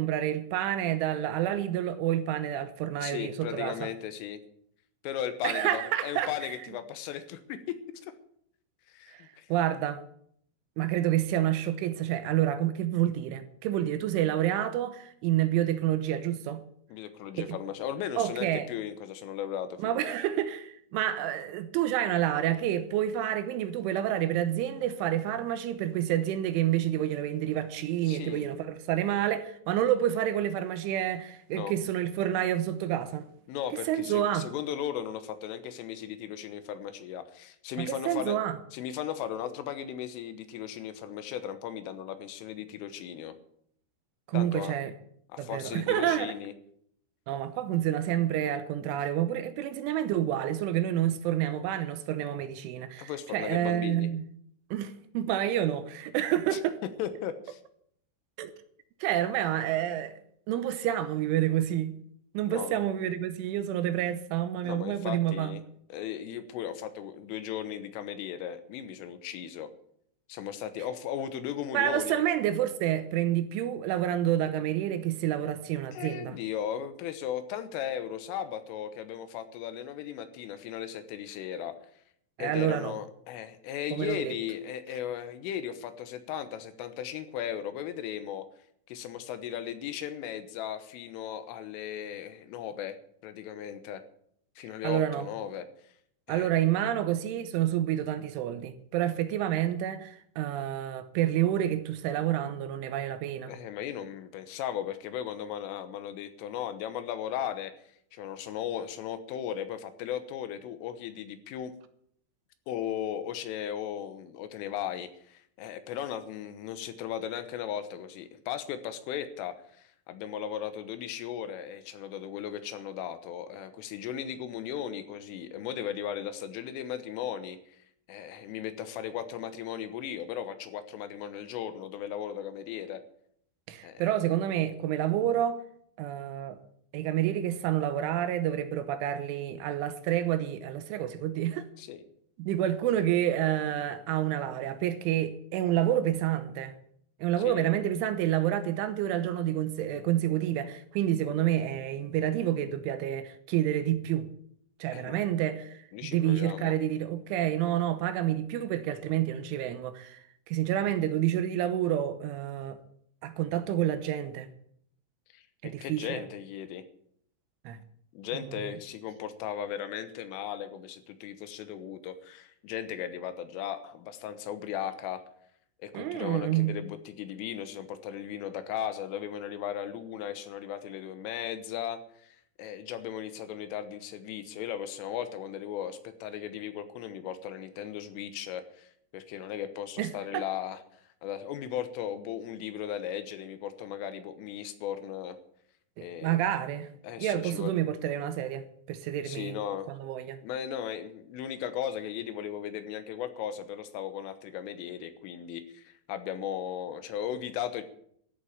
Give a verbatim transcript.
comprare il pane dal- alla Lidl o il pane dal fornaio di Sì, sotto casa. praticamente sì. Però il pane ti fa- è un pane che ti fa passare il prurito. Guarda, ma credo che sia una sciocchezza, cioè, allora, come- che vuol dire? Che vuol dire? Tu sei laureato in biotecnologia, giusto? Biotecnologia E- farmaceutica. Ormai non so Ok, neanche più in cosa sono laureato, ma, figurati. ma eh, tu hai una laurea che puoi fare, quindi tu puoi lavorare per aziende e fare farmaci per queste aziende che invece ti vogliono vendere i vaccini e ti vogliono Sì, far stare male, ma non lo puoi fare con le farmacie eh, che no. sono il fornaio sotto casa. No, Che perché senso se- ha? secondo loro non ho fatto neanche sei mesi di tirocinio in farmacia. Se Ma mi che fanno senso fare, ha? se mi fanno fare un altro paio di mesi di tirocinio in farmacia, tra un po' mi danno la pensione di tirocinio. Comunque Tanto a, c'è, a davvero. forza di tirocini. No, ma qua funziona sempre al contrario, ma pure e per l'insegnamento è uguale, solo che noi non sforniamo pane, non sforniamo medicina. E poi sfornare i Cioè, bambini. eh, ma io no. Cioè, ormai eh, non possiamo vivere così. Non possiamo No, vivere così. Io sono depressa, mamma mia, no, ma come potremmo fare? infatti eh, io pure ho fatto due giorni di cameriere, io mi sono ucciso. Siamo stati, ho, ho avuto due comunioni. Paradossalmente, forse prendi più lavorando da cameriere che se lavorassi in Che un'azienda. Dio, ho preso ottanta euro sabato che abbiamo fatto dalle nove di mattina fino alle sette di sera. E Ed allora erano, no, eh, e come l'ho detto. ieri, e- e, ieri ho fatto settanta settantacinque euro, poi vedremo che siamo stati dalle dieci e mezza fino alle nove praticamente, fino alle Allora otto no. nove. Allora in mano così sono subito tanti soldi, però effettivamente eh, per le ore che tu stai lavorando non ne vale la pena. Eh, ma io non pensavo perché poi quando mi hanno detto no, andiamo a lavorare, dicevano sono, sono otto ore, poi fatte le otto ore tu o chiedi di più o, o c'è- o- o te ne vai. Eh, però no- non si è trovato neanche una volta così. Pasqua e Pasquetta abbiamo lavorato dodici ore e ci hanno dato quello che ci hanno dato. Eh, questi giorni di comunioni così, e mo deve arrivare la stagione dei matrimoni. Eh, mi metto a fare quattro matrimoni pure io, però faccio quattro matrimoni al giorno dove lavoro da cameriere. Però Eh, secondo me come lavoro eh, i camerieri che sanno lavorare dovrebbero pagarli alla stregua di, alla stregua si può dire, sì, di qualcuno che eh, ha una laurea, perché è un lavoro pesante. È un lavoro sì, veramente pesante e lavorate tante ore al giorno di conse- eh, consecutive, quindi secondo me è imperativo che dobbiate chiedere di più. Cioè, eh, ma veramente noi ci devi cercare di proviamo. dire, ok, no, no, pagami di più perché altrimenti non ci vengo. Che sinceramente dodici ore di lavoro eh, a contatto con la gente è Che, che gente difficile. ieri. Eh, mamma Gente mia. si comportava veramente male, come se tutto gli fosse dovuto. Gente che è arrivata già abbastanza ubriaca e continuavano a chiedere Mm. bottiglie di vino, si sono portati il vino da casa, dovevano arrivare all'una e sono arrivati alle due e mezza. Eh, già abbiamo iniziato noi tardi il servizio. Io la prossima volta, quando devo aspettare che arrivi qualcuno, mi porto la Nintendo Switch perché non è che posso stare là. ad- O mi porto boh, un libro da leggere, mi porto magari boh, Mistborn. Eh, Magari. eh Io al sì, ci posto tuo mi vuole. porterei una sedia per Sì, sedermi quando no, voglia. ma no, è l'unica cosa che ieri volevo vedermi anche qualcosa, però stavo con altri camerieri e quindi abbiamo, cioè, ho evitato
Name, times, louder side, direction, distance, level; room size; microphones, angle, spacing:
voice 1, 0.0-3.9 5.4-6.3 9.1-10.0 10.8-16.6 17.3-17.6 18.2-18.7 19.8-33.3 33.9-34.5 37.8-38.6 44.3-44.9 45.4-46.3 47.3-54.2 54.7-56.8 58.4-58.5 59.0-60.1 60.5-61.9 62.3-65.6 71.7-76.4 82.4-82.9 83.9-84.3 94.8-95.3 96.3-103.5 133.7-135.6 136.0-136.6 136.9-141.7 142.4-146.7 147.2-154.3 154.8-160.2 160.5-162.8 163.2-164.5 165.6-166.2 167.7-167.8 168.3-168.7 175.9-176.7 190.0-190.5 196.0-196.9 197.2-199.6 199.9-200.4, right 12 dB, 80° right, 3.3 m, -29 dB
voice 2, 3.0-4.4 5.0-8.1 8.9-9.5 16.9-20.1 28.1-28.4 31.5-31.7 33.5-38.4 38.7-43.4 44.3-44.7 45.3-46.5 48.4-48.9 53.0-54.1 56.5-57.6 62.5-62.7 64.6-65.6 65.9-69.7 70.3-72.2 75.9-81.8 82.4-88.5 88.9-93.0 93.2-94.0 94.6-95.7 96.3-96.5 103.4-107.7 108.1-111.7 112.7-127.8 128.1-133.0 133.8-134.1 141.8-142.0 147.4-147.7 154.9-155.2 155.9-156.7 165.3-166.8 168.1-175.2 175.8-190.8 191.2-195.4 196.0-196.4 197.0-197.7 199.3-199.9 200.4-207.8, left 10 dB, 85° left, 3.7 m, -37 dB
13.5 x 7.2 x 9.4 m
omnidirectional pair, 5.7 m